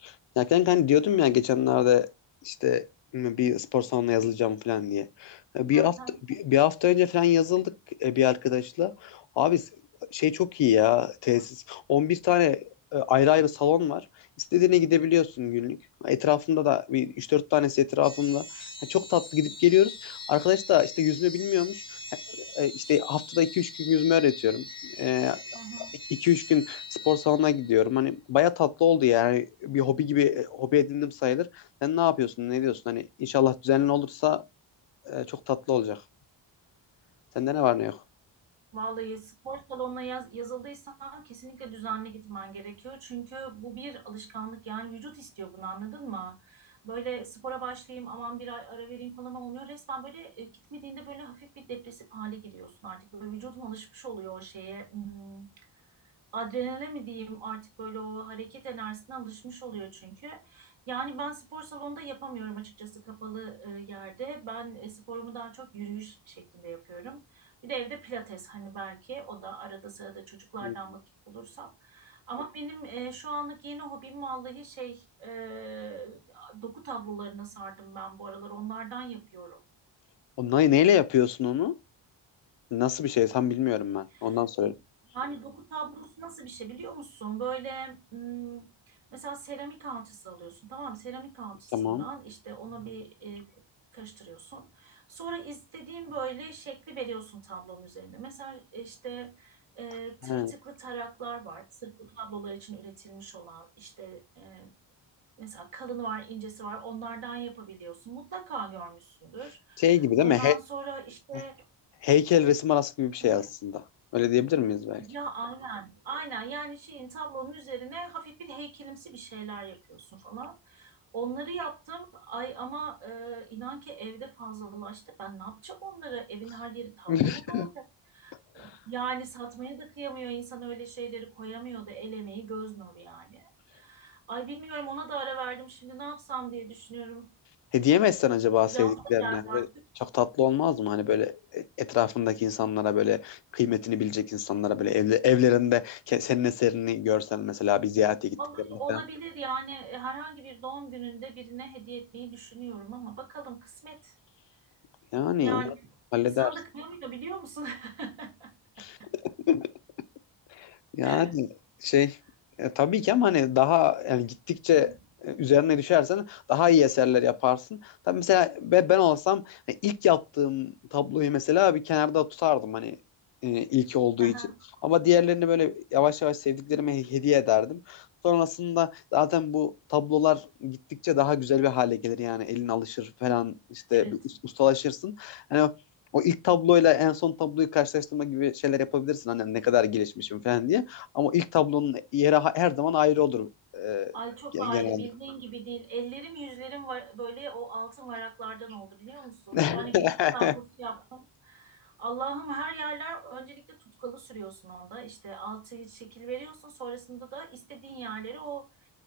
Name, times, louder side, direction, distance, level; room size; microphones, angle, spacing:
voice 1, 0.0-2.1 2.4-2.9 3.1-5.9 6.3-7.7 8.0-9.6 10.1-12.6 12.9-14.0 14.5-15.8 16.0-21.8 22.4-25.4 26.2-31.5 31.8-34.4 35.1-36.0 37.4-38.0 70.6-70.7 80.4-81.7 82.7-84.7 91.7-92.0 100.2-100.5 109.8-110.5 112.0-113.8 114.1-115.0 127.1-127.7 128.6-128.7 137.7-139.7 140.1-148.4 148.9-149.0 155.1-155.6 156.1-156.5 158.8-159.0 159.5-159.7 160.6-161.5 161.8-162.2 162.6-164.9 165.2-173.0 173.4-174.3 174.8-180.8 181.0-184.2 184.6-185.7 186.1-194.1 194.5-195.0 199.5-200.5, left 11 dB, 65° left, 0.5 m, -24 dB
voice 2, 5.7-6.2 11.3-11.4 25.5-25.9 38.7-55.5 56.3-71.0 71.3-79.6 84.1-84.8 85.1-93.5 93.9-104.7 105.4-111.6 113.2-113.5 115.0-127.8 128.1-137.3 138.7-138.9 139.2-139.6 148.3-154.1 155.4-155.7 156.2-158.5 158.8-158.9 161.0-161.3 164.8-164.9 174.2-174.5 183.9-184.1 194.1-203.6 204.0-208.7, right 5 dB, 80° right, 1.6 m, -39 dB
sound 1, 18.0-27.9, left 2 dB, 10° left, 0.5 m, -42 dB
5.1 x 3.4 x 2.7 m
wide cardioid pair, 110°, 46 cm